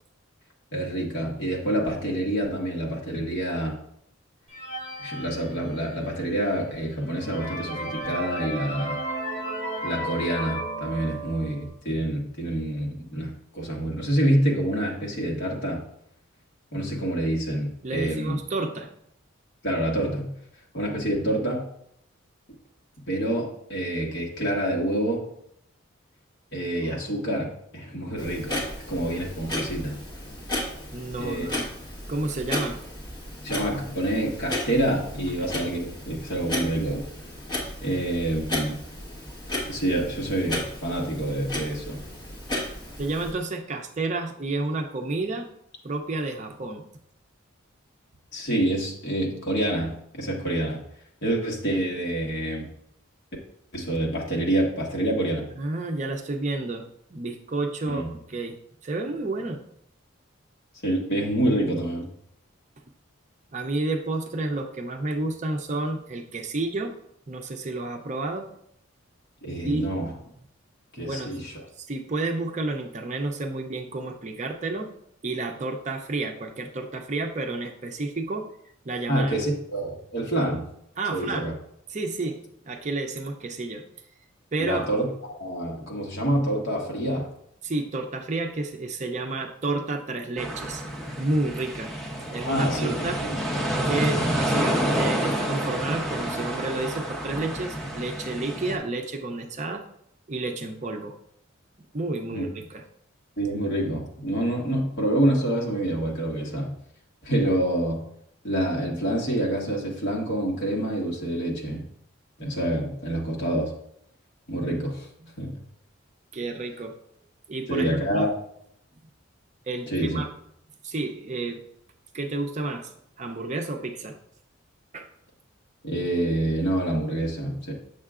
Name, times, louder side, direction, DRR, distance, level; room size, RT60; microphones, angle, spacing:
voice 1, 0.7-3.7 5.0-9.0 9.8-15.8 16.7-18.3 19.6-20.3 20.7-21.6 23.1-25.2 26.5-28.6 28.9-30.0 31.2-31.5 33.4-37.0 37.8-38.8 39.7-42.0 48.3-50.8 51.2-52.7 53.7-55.5 57.9-58.2 60.8-62.1 69.4-70.1 70.9-71.5 79.1-80.7 81.1-81.5 84.6-87.3 92.4-92.9 93.2-93.4 94.1-94.4 102.3-102.4 103.4-106.7 107.2-108.1 108.4-111.9 112.4-113.7 114.5-115.1 115.4-115.6 117.7-118.3 119.9-120.2 125.8-127.7, right 1 dB, 55° left, -2 dB, 1.5 m, -27 dB
sound 1, 4.5-6.1 6.7-6.8 7.1-11.7, right 1 dB, 40° left, 2.6 m, -33 dB
voice 2, 17.8-18.9 30.9-31.7 32.1-32.8 43.0-45.5 45.8-46.9 55.6-58.6 58.8-59.6 63.5-66.9 67.3-68.5 69.6-69.8 71.0-71.4 71.8-74.9 75.2-78.5 78.8-79.3 81.0-81.5 81.9-83.9 84.5-84.9 87.6-90.8 91.2-91.9 92.3-93.2 93.9-99.8 100.3-101.2 101.9-102.8 115.4-115.5 116.3-116.9 117.5-118.3 119.7-120.3 120.8-121.6 122.1-122.9 123.2-124.2 124.9-125.1, right 2 dB, 35° right, 4 dB, 0.5 m, -30 dB
Clock, 28.2-43.3, left 1 dB, 20° left, 1.3 m, -34 dB
sound 2, 90.4-98.8, equal, ahead, 0.7 m, -28 dB
7.6 x 6.6 x 2.4 m, 0.72 s
head